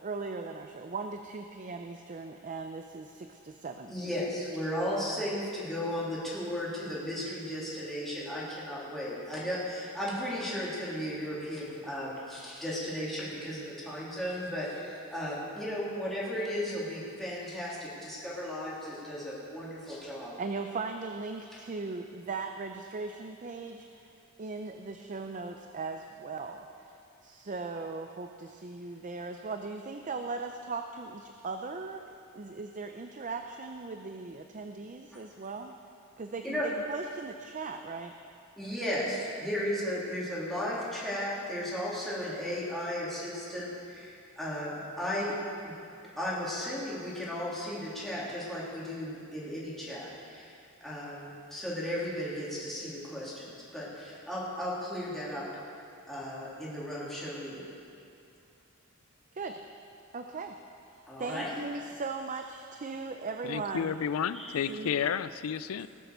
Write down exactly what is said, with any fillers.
earlier than our show, one to two p m Eastern, and this is six to seven. Yes, we're all safe to go on the tour to the mystery destination. I cannot wait. I know, I'm pretty sure it's going to be a European uh, destination because of the time zone, but uh, you know, whatever it is, it'll be fantastic. Discover Live does a wonderful job. And you'll find a link to that registration page in the show notes as well. So, hope to see you there as well. Do you think they'll let us talk to each other? Is, is there interaction with the attendees as well? Because they can, you know, they can post in the chat, right? Yes, there is a there's a live chat. There's also an A I assistant. Uh, I I'm assuming we can all see the chat just like we do in any chat, um, so that everybody gets to see the questions. But I'll I'll clear that up Uh, in the run of show meeting. Good. Okay. All Thank right. you so much to everyone. Thank you, everyone. Take see care. You. See you soon.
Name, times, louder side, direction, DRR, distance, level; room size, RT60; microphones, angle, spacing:
voice 1, 0.0-3.9 20.4-24.1 24.4-26.9 27.2-32.1 32.3-35.8 36.2-38.1 59.3-59.6 60.1-60.6 60.9-64.0 64.7-65.1, right 4 dB, 35° right, 5 dB, 0.5 m, -38 dB
voice 2, 3.9-20.3 35.1-35.2 36.4-36.7 38.6-45.3 45.6-45.7 46.2-55.4 56.1-57.6 61.1-61.5 64.3-64.5, equal, ahead, -8 dB, 3.2 m, -35 dB
voice 3, 63.4-65.9, left 7 dB, 85° left, 15 dB, 0.4 m, -31 dB
18.5 x 6.6 x 6.8 m, 2.5 s
head